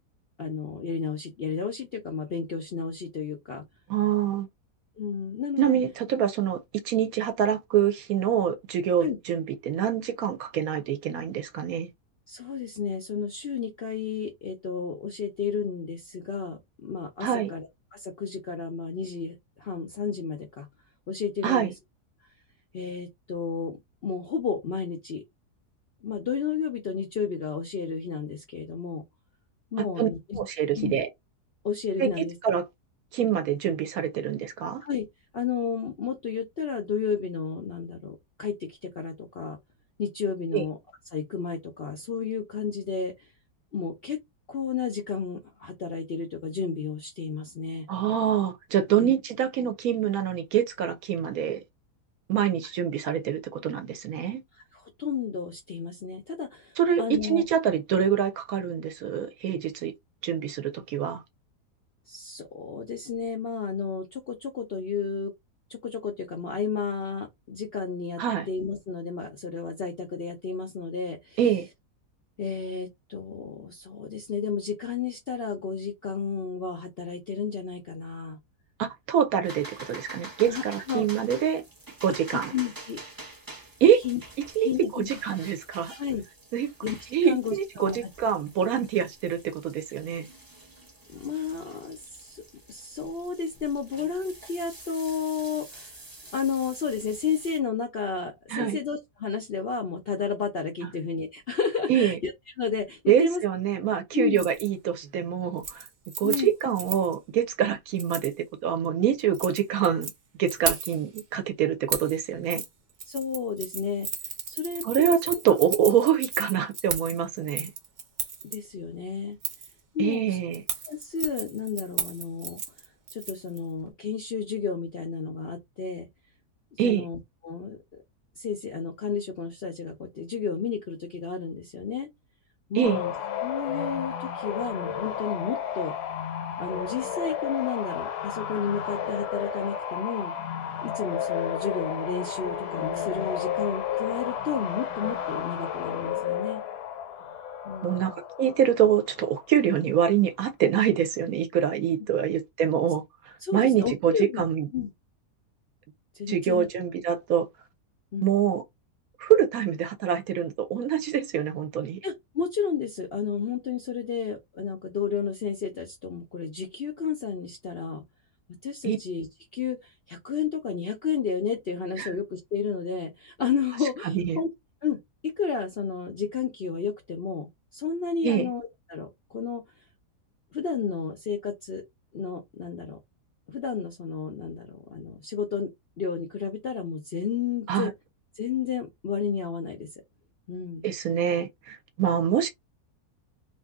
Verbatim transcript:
あの、やり直しやり直しっていうか、ま、勉強し直しというか。ああ。うん、なのでちなみに、例えばそのいちにち働く日の授業はい。準備って何時間かけないといけないんですかね？そうですね、その週にかい、えっと、教えているんですが、ま、はい。朝から朝くじから、ま、にじはん、さんじまでか、教えてるんはい。です。えっと、もうほぼ毎日、ま、土曜日と日曜日が教える日なんですけれども、あ、もう、あの、じ教えるうん、日で。教える日で、なんです。月から金まで準備されてるんですか？はい。あの、もっと言ったら土曜日のなんだろう、帰ってきてからとか、日曜日ええ。の朝行く前とか、そういう感じで、もう結構な時間働いているというか、準備をしていますね。ああ、じゃ、土うん。日だけの勤務なのに、月から金まで毎日準備されてるってことなんですね。ほとんどしていますね。ただ、それいちにあのちあたりどれぐらいかかるんです？平日準備する時は。そうですね、まあ、あの、ちょこちょこというちょこちょこっていうか、ま、合間時間にやっはい。ていますので、ま、それは在宅でやっていますので。ええ。えっと、そうですね、でも時間にしたらごじかんは働いてるんじゃないかな。あ、トータルでってことですかね。月からああ、金まででごじかいちん。にちえ！ひんいちにちごひんじかんですか？はい。え、ごいちにちごじかん、ごじはい。かんボランティアしてるってことですよね？まあ、そそうですね、もうボランティアと、あの、そうですね、先生の中先はい。生同士の話では、もうタダラ働きっあ。ていう風にええ。言ってるので言ってますですよね。ま、給料がいいとしても、ごじうん。かんを月から金までってことは、もうにじゅうごじかん、月から金にかけてるってことですよね？そうですね。それそれはプラスちょっと、お多いかなって思いますね。ですよね。えもう、それえ。プラス、なんだろう、あの、ちょっとその、研修授業みたいなのがあって、ええ。その、先生あの、管理職の人たちがこうやって授業を見に来る時があるんですよね。ええ。もう、そういう時はもうほんとにもっと、あの、実際このなんだろう、パソコンに向かって働かなくても、いつもその授業の練習とかもする時間を加えると、もっともっと長くなるんですよね。うもうなんん。か聞いてると、ちょっとお給料に割に合ってないですよね、いくらいいとは言っても。そうですね、お毎日ごじ給料かんうん。授業全然準備だと、うん。もうフルタイムで働いてるのとおんなじですよね、ほんとに。いや、もちろんです。あの、ほんとにそれで、あ、なんか同僚の先生たちともこれ時給換算にしたら、私たえ。ち時給ひゃくえんとかにひゃくえんだよねっていう話をよくしているので、あの、確かに。ほんうん、いくらその時間給は良くても、そんなにええ。あの、だろう、この普段の生活のなんだろう、普段のそのなんだろう、あの、仕事量に比べたらもう全然、はい。全然割に合わないです。うん。ですね。まあ、もし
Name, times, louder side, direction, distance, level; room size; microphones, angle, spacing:
voice 1, 0.4-3.6 5.0-5.8 9.0-9.2 12.3-17.7 17.9-20.7 21.1-21.7 22.7-23.8 24.0-25.2 26.0-29.0 29.7-30.4 30.8-31.0 31.6-32.4 34.8-35.1 35.3-39.6 40.0-40.8 41.1-43.3 43.7-44.2 44.5-47.9 49.0-49.1 54.7-57.5 62.1-65.3 65.7-68.2 68.5-71.4 72.4-78.4 80.5-81.0 82.3-83.0 84.0-84.2 84.6-85.1 86.0-86.2 86.8-88.0 91.1-92.4 92.7-95.9 96.3-102.3 102.6-103.4 104.1-104.5 106.2-106.5 113.1-114.1 114.5-115.2 118.4-119.4 119.9-120.4 120.8-122.6 123.1-126.1 126.7-127.2 127.4-127.8 128.4-132.1 132.7-133.1 133.4-135.9 136.6-140.3 140.8-146.6 147.6-148.2 153.4-154.4 154.7-154.9 156.1-156.7 158.1-158.3 162.0-168.0 168.6-169.3 169.5-174.5 174.8-175.0 175.4-179.6 180.5-181.8 182.1-183.0 183.5-185.7 186.0-187.9 188.4-189.9 190.5-190.9, left 6 dB, 65° left, 0.6 m, -32 dB
voice 2, 3.9-4.5 5.6-11.9 17.2-17.5 21.4-21.7 30.0-30.1 30.4-31.1 32.0-32.1 32.4-32.6 33.1-34.8 40.5-40.6 47.9-51.6 52.3-54.4 56.8-59.9 60.2-61.2 68.2-68.5 71.4-71.7 78.8-81.6 82.0-82.5 83.8-84.0 84.6-85.9 86.5-86.7 87.1-90.3 98.5-98.8 100.8-100.9 101.9-102.2 103.1-105.9 106.2-108.3 108.6-110.1 110.4-112.6 114.8-117.7 120.0-120.6 126.8-127.1 132.8-133.0 147.8-154.1 154.4-154.7 156.3-157.5 158.2-158.6 159.2-162.0 168.8-169.0 172.0-172.1 174.1-174.4 178.2-178.5 187.7-187.9 190.8-192.5, right 9 dB, 70° right, 0.9 m, -25 dB
sound 1, 79.4-97.6, right 2 dB, 25° right, 0.5 m, -47 dB
Keys jangling, 104.3-104.7 105.0-105.3 105.6-107.1 108.0-108.3 109.2-110.1 110.5-111.2 111.9-112.2 112.5-112.7 113.0-118.6 119.4-119.7 120.5-123.6 123.9-124.0, right 6 dB, 85° right, 0.4 m, -34 dB
sound 2, 132.8-149.5, left 10 dB, 85° left, 1.2 m, -32 dB
2.6 x 2.6 x 3.5 m
omnidirectional pair, 1.7 m